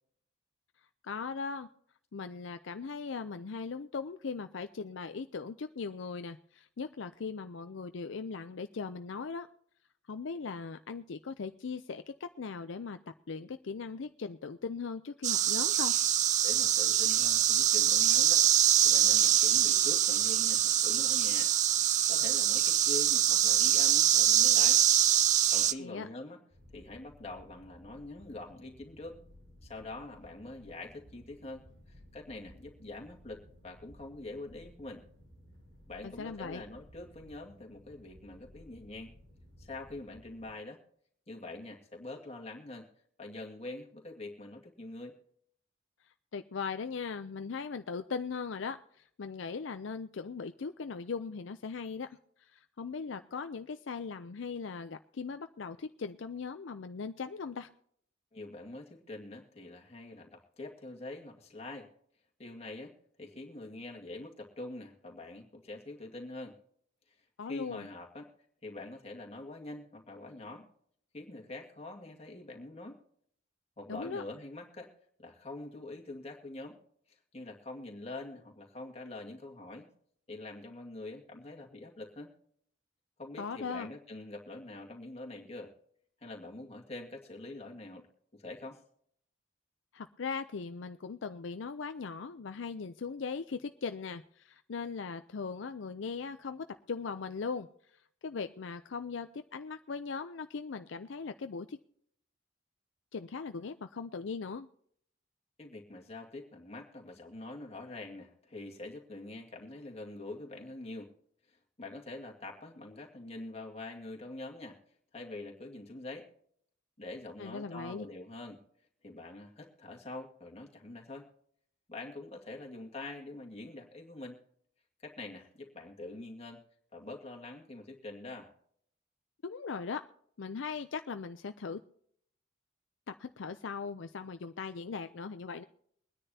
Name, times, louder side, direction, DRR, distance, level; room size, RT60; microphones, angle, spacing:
voice 1, 1.0-1.7 2.1-9.5 10.1-13.0 13.3-15.9 25.8-26.1 36.0-36.6 46.0-52.1 52.4-57.7 67.4-67.9 73.9-74.2 83.4-83.9 89.9-101.8 103.1-104.7 117.4-118.1 129.4-130.0 130.4-131.8 133.1-135.6, left 5 dB, 70° left, 9 dB, 0.5 m, -39 dB
sound 1, 15.2-25.7, right 11 dB, 35° right, 0.5 m, -24 dB
voice 2, 16.4-21.5 22.1-24.8 25.5-26.4 26.7-29.2 29.6-35.0 35.9-39.1 39.6-40.8 41.3-42.9 43.2-45.1 58.3-61.9 62.4-62.9 63.2-66.6 67.5-68.3 68.6-70.7 71.1-73.0 73.8-74.9 75.2-76.7 77.3-79.9 80.3-82.3 83.2-85.7 86.2-88.1 88.3-88.8 105.6-111.1 111.5-114.8 115.1-116.3 117.0-118.6 119.0-121.3 121.9-124.4 125.0-126.6 126.9-128.5, left 2 dB, 30° left, 1 dB, 2.0 m, -45 dB
sound 2, 26.5-40.6, left 1 dB, 70° right, 6.6 m, -57 dB
23.0 x 10.0 x 2.8 m, 0.65 s
head